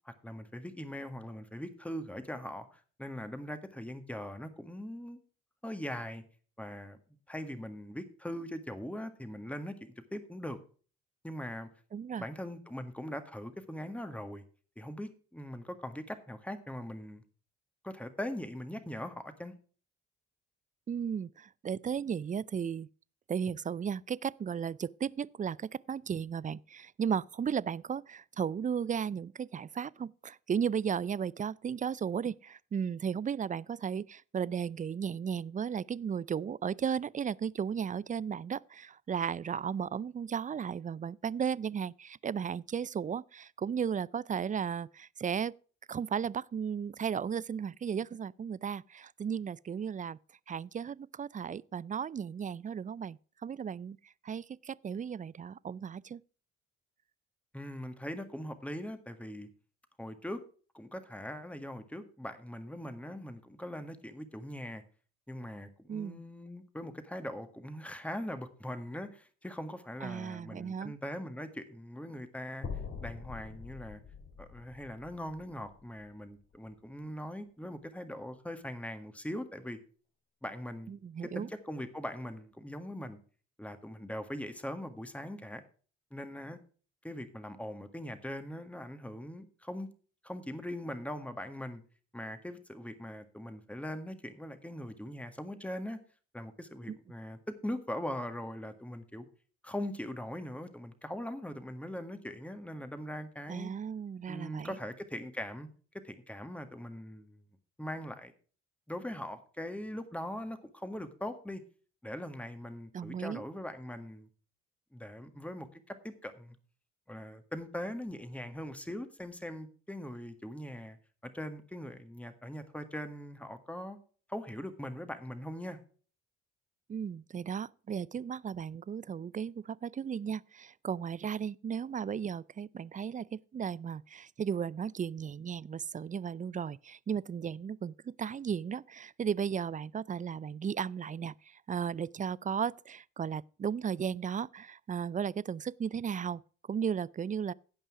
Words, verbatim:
hoặc là mình phải viết email, hoặc là mình phải viết thư gởi cho họ, nên là đâm ra cái thời gian chờ nó cũng hơi dài. Và thay vì mình viết thư cho chủ á, thì mình lên nói chuyện trực tiếp cũng được. Nhưng mà Đúng rồi. bản thân tụi mình cũng đã thử cái phương án đó rồi, thì hông biết, ừm, mình có còn cái cách nào khác để mà mình có thể tế nhị mình nhắc nhở họ chăng? Ừm, để tế nhị á thì tại vì thật sự nha, cái cách, gọi là, trực tiếp nhất là cái cách nói chuyện rồi bạn. Nhưng mà không biết là bạn có thử đưa ra những cái giải pháp hông? Kiểu như bây giờ nha, về cho tiếng chó sủa đi, ừm, thì hông biết là bạn có thể, gọi là, đề nghị nhẹ nhàng với lại cái người chủ ở trên á, ý là cái chủ nhà ở trên bạn đó, là rọ mõm con chó lại vào ban ban đêm chẳng hạn, để mà hạn chế sủa. Cũng như là có thể là sẽ không phải là bắt thay đổi người ta sinh hoạt, cái giờ giấc sinh hoạt của người ta, tuy nhiên là, kiểu như là, hạn chế hết mức có thể và nói nhẹ nhàng thôi, được hông bạn? Không biết là bạn thấy cái cách giải quyết như vậy đã ổn thỏa chưa? Ừm, mình thấy nó cũng hợp lý đó, tại vì hồi trước cũng có thể là do hồi trước bạn mình với mình á, mình cũng có lên nói chuyện với chủ nhà, nhưng mà cũng Ừm. với một cái thái độ cũng khá là bực mình á, chứ không có phải là À, vậy mình hả? tinh tế mình nói chuyện với người ta đàng hoàng như là ờ, hay là nói ngon nói ngọt, mà mình tụi mình cũng nói với một cái thái độ hơi phàn nàn một xíu. Tại vì bạn mình, Ừm, cái tính hiểu. chất công việc của bạn mình cũng giống với mình, là tụi mình đều phải dậy sớm vào buổi sáng cả, nên á cái việc mà làm ồn ở cái nhà trên á, nó ảnh hưởng không không chỉ riêng mình đâu mà bạn mình, mà cái sự việc mà tụi mình phải lên nói chuyện với lại cái người chủ nhà sống ở trên á, là một cái sự việc, Ừm. à, tức nước vỡ bờ rồi, là tụi mình, kiểu, không chịu nổi nữa, tụi mình cáu lắm rồi tụi mình mới lên nói chuyện á. Nên là đâm ra À, cái, ra là ừm, có vậy. thể cái thiện cảm cái thiện cảm mà tụi mình mang lại đối với họ cái lúc đó nó cũng không có được tốt đi. Để lần này mình thử Đồng trao ý. đổi với bạn mình để với một cái cách tiếp cận, gọi là, tinh tế, nó nhẹ nhàng hơn một xíu, xem xem cái người chủ nhà ở trên cái người nhà ở nhà thuê trên họ có thấu hiểu được mình với bạn mình hông nha. Ừm, thì đó, bây giờ trước mắt là bạn cứ thử cái phương pháp đó trước đi nha. Còn ngoài ra đi, nếu mà bây giờ cái bạn thấy là cái vấn đề mà cho dù là nói chuyện nhẹ nhàng, lịch sự như vậy luôn rồi, nhưng mà tình trạng nó vẫn cứ tái diễn đó, thế thì bây giờ bạn có thể là bạn ghi âm lại nè, ờ, để cho có, gọi là, đúng thời gian đó, ờ, với lại cái tần suất như thế nào, cũng như là, kiểu như là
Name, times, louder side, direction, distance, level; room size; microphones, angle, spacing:
voice 1, 0.0-5.2 5.6-6.2 6.6-7.0 7.3-10.6 11.2-11.7 12.2-14.4 14.8-17.2 17.8-19.5 57.5-59.5 60.0-60.4 60.7-64.8 65.3-72.7 73.0-74.0 74.4-79.8 80.4-80.9 81.2-83.2 83.6-85.6 86.1-86.6 87.0-89.9 90.2-91.8 92.1-96.0 96.3-99.3 99.6-103.7 104.3-105.7 105.9-107.4 107.8-108.3 108.9-111.6 112.0-114.3 114.9-116.6 117.1-121.0 121.2-124.0 124.3-125.8, left 1 dB, 5° left, 1.7 m, -41 dB
voice 2, 11.9-12.3 20.9-22.9 23.3-45.5 45.9-50.2 50.5-54.0 54.2-56.2 65.9-66.2 70.0-70.9 80.9-81.5 103.5-104.7 112.9-113.4 126.9-146.4 146.7-147.5, right 7 dB, 25° right, 0.4 m, -35 dB
sound 1, 72.6-76.8, left 6 dB, 50° left, 2.4 m, -45 dB
16.0 x 5.5 x 4.8 m
hypercardioid pair, 50°, 30 cm